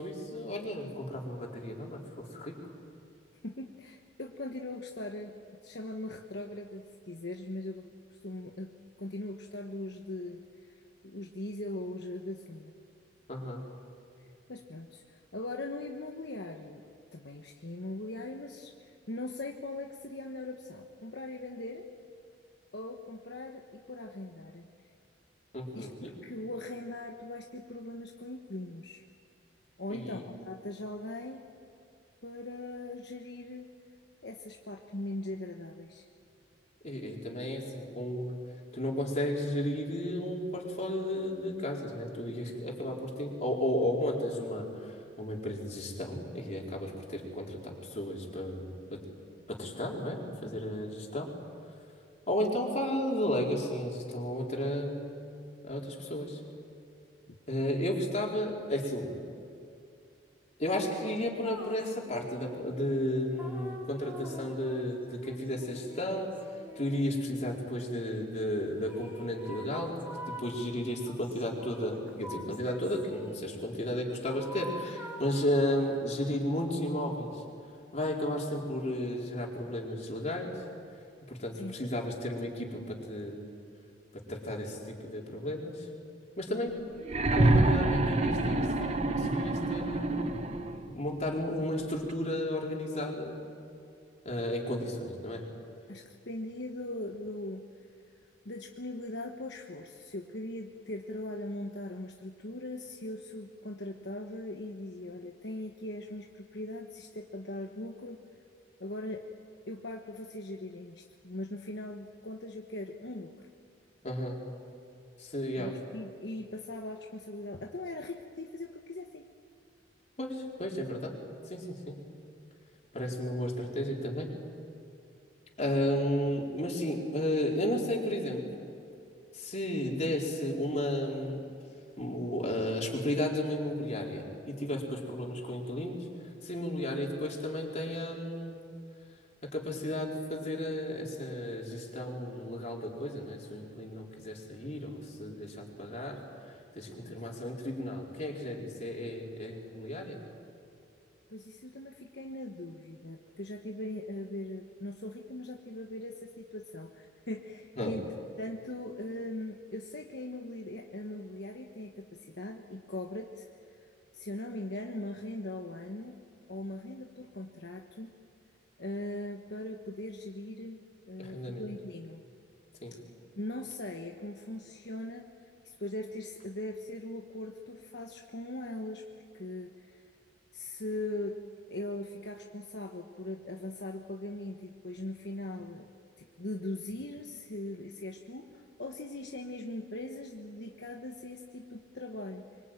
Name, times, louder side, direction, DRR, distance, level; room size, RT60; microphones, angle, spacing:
voice 1, 0.0-2.5 13.3-13.6 25.5-26.1 29.9-30.2 36.8-38.3 38.7-49.0 49.5-51.3 52.3-55.3 55.6-56.4 57.5-59.2 60.6-66.3 66.8-77.4 77.9-80.5 81.3-83.5 84.3-85.9 86.4-86.8 87.3-90.3 90.9-93.4 94.2-95.4 114.0-114.4 115.2-115.8 120.2-121.1 121.5-122.0 122.9-124.3 125.6-128.4 129.3-131.4 132.0-136.1 136.4-138.6 139.5-146.2 146.7-150.2 157.8-158.0 171.2-171.6 172.8-172.9, left 1 dB, 40° left, -1 dB, 4.6 m, -33 dB
voice 2, 3.4-10.4 10.7-10.8 11.0-12.7 14.2-16.8 17.1-21.8 22.7-24.7 25.7-29.0 29.8-31.4 32.2-33.7 34.2-36.0 57.3-57.4 81.5-81.8 95.9-97.6 98.4-108.2 108.8-109.2 109.7-113.3 115.6-119.2 147.0-147.2 151.3-163.4 163.8-163.9 164.1-166.2 166.5-168.1 168.8-170.8 171.1-172.2 172.9-173.0 173.4-175.3 175.6-179.0 179.3-180.0 180.5-181.4 181.7-185.9 186.2-192.5, left 1 dB, 70° left, 2 dB, 1.3 m, -40 dB
sound 1, 61.4-62.6 63.4-67.7 68.8-70.5 71.0-73.4 74.3-76.1, equal, 10° right, 5.0 m, -45 dB
sound 2, 87.0-90.9 92.1-92.2, right 2 dB, 35° right, 1.2 m, -27 dB
25.0 x 24.5 x 9.2 m, 2.4 s
head